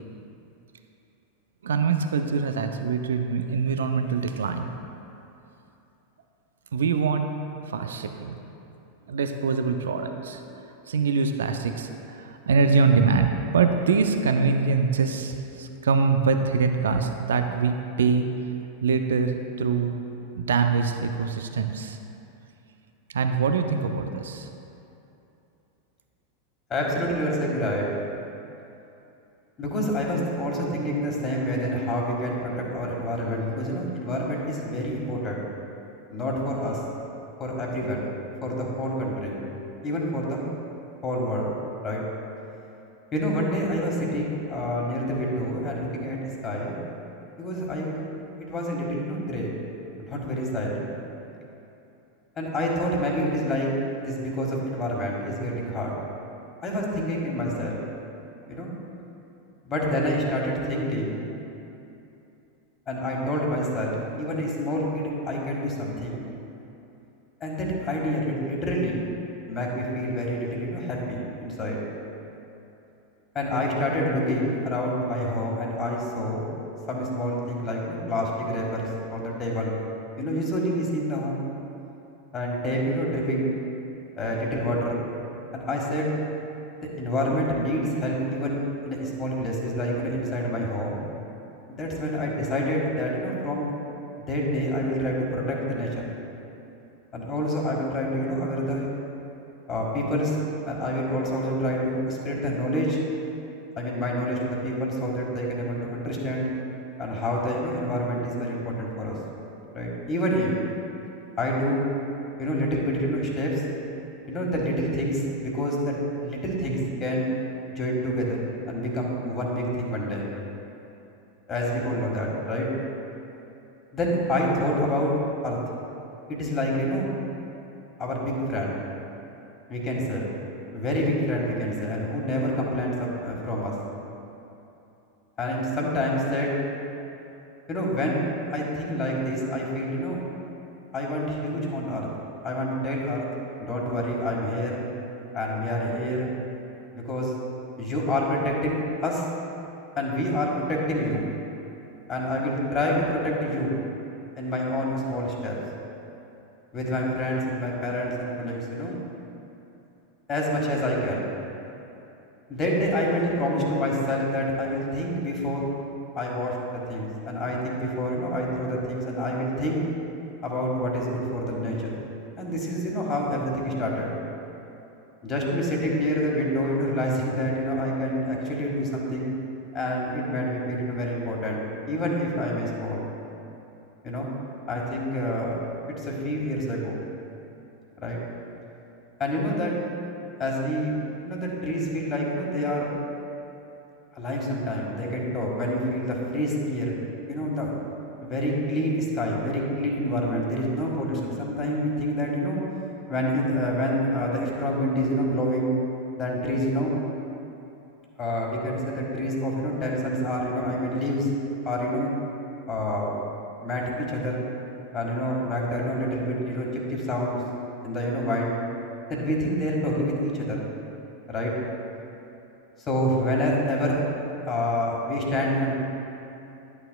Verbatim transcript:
Convenience culture has accelerated environmental decline. We want fast shipping, disposable products, single use plastics, energy on demand. But these conveniences come with hidden costs that we pay later through damaged ecosystems. And what do you think about this? Absolutely, you are saying right. Because I was also thinking the same way that how we can protect our environment. Because you know, environment is very important, not for us, for everyone, for the whole country, even for the whole world, right? You know, one day I was sitting uh, near the window and looking at the sky because I it was a little you know, gray, not very silent. And I thought maybe it is like this because of environment is getting hard. I was thinking in myself, you know, but then I started thinking and I told myself, even a small bit I can do something. And that idea literally made me feel very little you know, happy inside. And I started looking around my home and I saw some small thing like plastic wrappers on the table. You know, usually we see in the home and they you know dripping uh, little water. And I said the environment needs help even in a small places like you know, inside my home. That's when I decided that you know from that day I will try to protect the nature. And also I will try to you know aware the uh, peoples and I will also, also try to spread the knowledge I mean my knowledge to the people so that they can able to understand and how the you know, environment is very important for us. Right? Even if I do you know little bit you know steps, you know the little things because the little things can join together and become one big thing one day. As we all know that, right? Then I thought about Earth. It is like you know our big friend, we can say, very big friend we can say, and who never complains of, uh, from us. And sometimes said, you know, when I think like this, I feel, you know, I want huge on earth. I want to tell earth, don't worry, I'm here and we are here because you are protecting us and we are protecting you. And I will try to protect you in my own small steps with my friends, with my parents and colleagues, you know, as much as I can. That day I made a promise to myself that I will think before I watch the things and I think before you know I do the things and I will think about what is good for the nature. And this is you know how everything started. Just to be sitting near the window, you know, realizing that you know I can actually do something and it made me feel you know, very important, even if I am small. You know, I think uh, it's a few years ago, right? And you know that as we, you know, the trees feel like you know, they are alive sometimes. They can talk when you feel the fresh air, you know, the very clean sky, very clean environment. There is no pollution. Sometimes we think that you know when uh, when uh, the strong wind is you know blowing, then trees you know uh, we can say the trees of you know tensions are you know I mean leaves are you know uh, mat each other and you know like the you know little bit you know chip chip sounds in the you know wind. That we think they are talking with each other, right? So whenever uh, we stand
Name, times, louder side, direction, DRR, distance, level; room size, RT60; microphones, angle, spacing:
voice 1, 1.6-4.7 6.7-7.3 7.7-8.5 9.1-18.3 18.8-20.0 20.3-22.0 23.1-24.5, right 5 dB, 75° right, 7 dB, 0.4 m, -24 dB
voice 2, 26.7-27.9 29.6-35.4 36.1-36.8 37.4-38.1 38.4-39.4 39.8-40.4 41.0-41.5 41.8-42.0 43.1-46.2 46.4-46.8 47.4-48.0 48.5-49.5 50.1-50.9 52.4-53.7 54.0-55.9 56.6-57.8 58.5-58.7 59.6-61.2 62.9-66.2 67.4-69.0 69.4-71.8 73.3-76.5 76.9-79.8 80.2-81.4 82.3-83.5 84.2-85.0 85.5-86.1 87.0-91.0 91.7-93.7 94.3-95.9 97.1-98.9 99.7-100.4 100.7-103.0 103.8-106.5 107.0-109.1 109.7-110.5 111.4-111.8 112.4-113.6 114.3-115.9 116.2-117.3 117.7-120.3 121.5-122.7 123.9-125.1 125.4-125.6 126.3-127.1 128.0-128.7 129.7-130.3 130.7-133.7 135.4-136.6 137.7-138.2 138.5-140.2 140.9-142.1 142.4-143.3 143.6-144.8 145.3-146.3 146.9-147.3 147.8-149.2 149.9-151.2 152.1-153.7 154.4-155.6 156.7-159.0 160.3-161.3 162.5-165.7 166.1-166.6 166.9-169.8 170.4-171.9 172.4-174.1 175.2-179.3 179.7-181.6 181.9-183.1 184.0-184.3 184.7-185.6 186.0-187.0 188.0-188.2 189.2-189.7 190.4-190.9 191.2-192.9 194.1-196.9 197.3-197.7 198.2-202.6 203.1-205.7 206.2-207.0 208.2-211.3 211.6-212.1 212.7-213.1 213.6-214.4 214.9-217.4 217.8-218.6 219.1-220.6 221.3-221.5 222.9-224.0 224.5-225.7, equal, 30° left, -1 dB, 1.6 m, -27 dB
10.5 x 6.5 x 2.2 m, 2.8 s
figure-of-eight pair, 90°, 0 cm